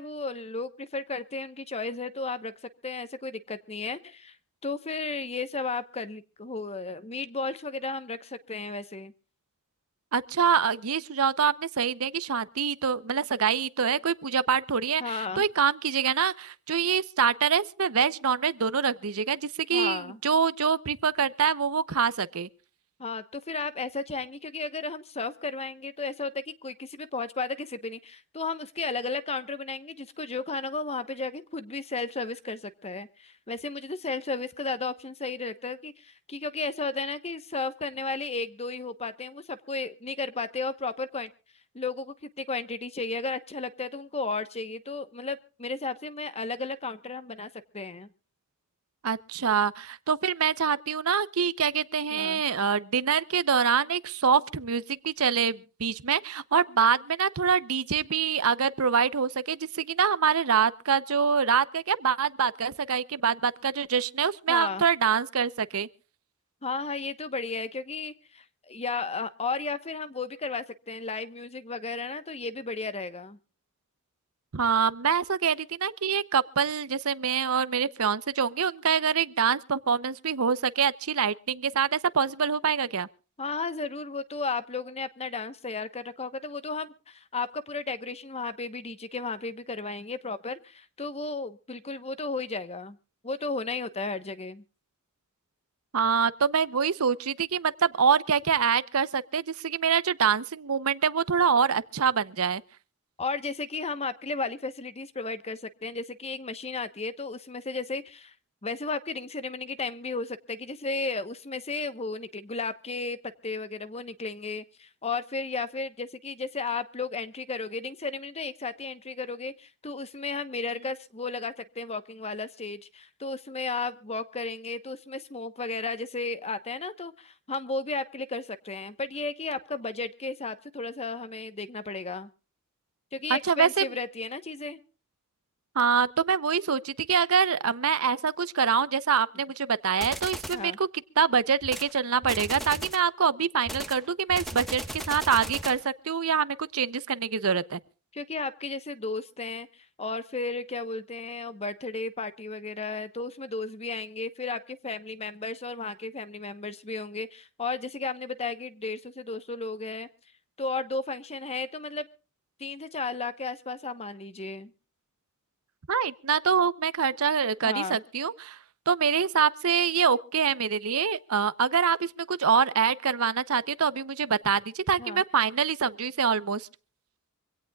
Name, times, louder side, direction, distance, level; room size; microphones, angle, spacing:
voice 1, 0.0-2.5 2.8-4.4 4.6-9.1 15.0-15.4 19.7-20.2 23.0-41.3 41.7-48.1 52.1-52.4 64.5-64.8 66.6-73.4 83.4-93.0 93.2-94.6 103.2-108.3 108.6-132.3 133.1-134.8 140.5-140.8 148.1-149.7 150.0-160.1 160.6-162.0 162.6-164.7 167.6-168.0 175.0-175.2, left 3 dB, 30° left, 1.1 m, -34 dB
voice 2, 10.1-22.5 49.0-65.9 74.5-83.1 95.9-102.6 133.3-133.8 135.8-140.9 141.2-147.8 165.9-168.6 168.9-176.7, right 6 dB, 80° right, 0.8 m, -25 dB
sound 1, 140.0-140.7 141.6-141.9 142.2-143.1 143.7-145.9, equal, ahead, 1.3 m, -37 dB
25.0 x 17.0 x 2.4 m
head